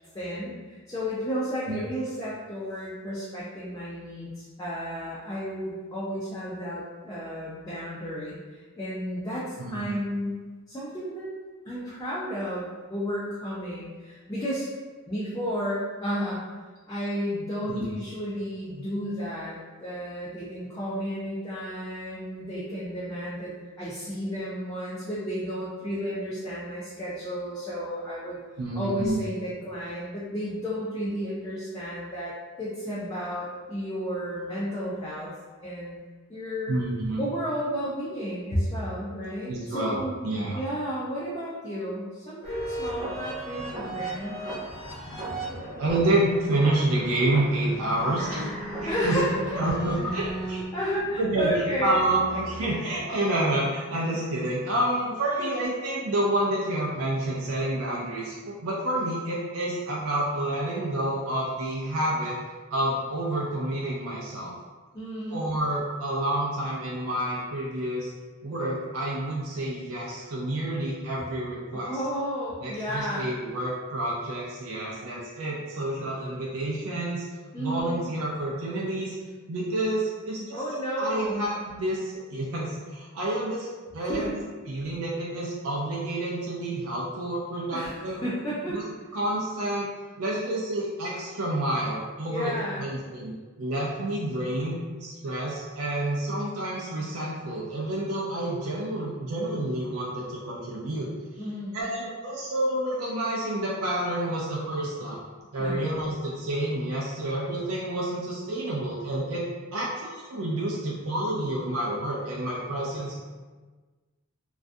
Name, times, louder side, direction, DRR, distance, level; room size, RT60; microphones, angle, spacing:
voice 1, 0.1-10.4 10.7-11.3 11.7-14.7 15.1-16.4 16.9-23.5 23.8-28.4 28.7-35.3 35.6-36.0 36.3-36.8 37.2-40.2 40.5-44.4 48.8-49.6 50.7-52.0 55.4-55.7 64.9-65.4 71.7-73.3 77.5-78.0 80.5-81.5 84.0-84.4 87.7-88.8 92.3-92.9 101.4-101.8 105.6-105.8, equal, 15° left, -9 dB, 0.4 m, -32 dB
voice 2, 9.6-9.9 17.7-17.8 28.6-29.2 36.7-37.2 39.5-40.6 45.8-48.4 48.8-49.2 49.6-50.6 51.2-51.5 51.8-62.4 62.7-64.5 65.3-68.1 68.4-72.0 72.6-77.2 77.6-79.2 79.5-83.7 83.9-84.4 84.7-88.2 88.7-88.8 89.1-89.9 90.2-101.1 101.7-105.2 105.5-109.4 109.7-113.1, right 1 dB, 80° right, -4 dB, 0.4 m, -29 dB
sound 1, 42.4-53.4, right 1 dB, 25° right, 0.9 m, -36 dB
2.4 x 2.2 x 2.5 m, 1.3 s
head